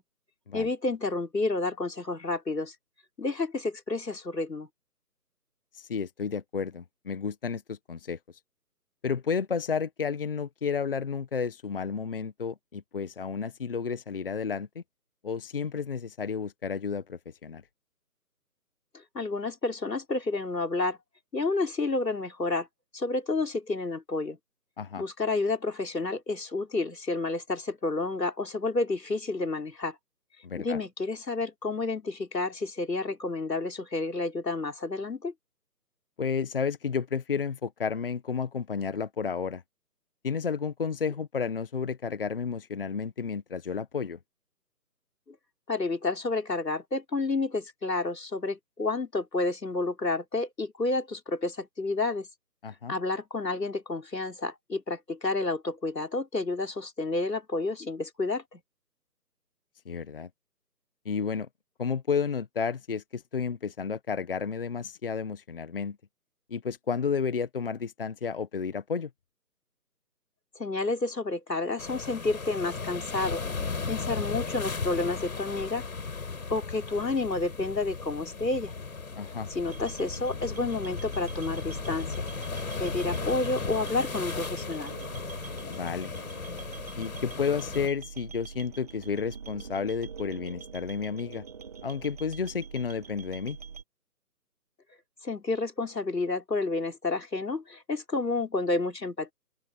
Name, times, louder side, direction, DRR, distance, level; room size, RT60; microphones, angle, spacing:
voice 1, 0.5-2.7 3.2-4.7 19.1-21.0 21.3-22.7 22.9-24.4 25.0-30.0 30.5-35.3 45.3-45.4 45.7-52.3 52.9-58.6 70.5-75.8 76.5-78.7 79.5-82.1 82.8-84.9 95.2-99.3, left 3 dB, 85° left, 4.8 m, -30 dB
voice 2, 5.7-8.2 9.0-14.8 15.2-17.6 24.8-25.0 30.4-30.8 36.2-39.6 40.2-44.2 52.6-52.9 59.8-60.3 61.0-61.5 61.8-66.0 66.5-69.1 79.2-79.5 85.7-86.1 86.9-91.4 91.8-93.6, left 6 dB, 35° left, 1.3 m, -32 dB
sound 1, 71.8-87.9, left 4 dB, 60° left, 5.2 m, -36 dB
sound 2, 79.7-93.8, right 6 dB, 25° right, 1.3 m, -44 dB
open air
figure-of-eight pair, 160°, 48 cm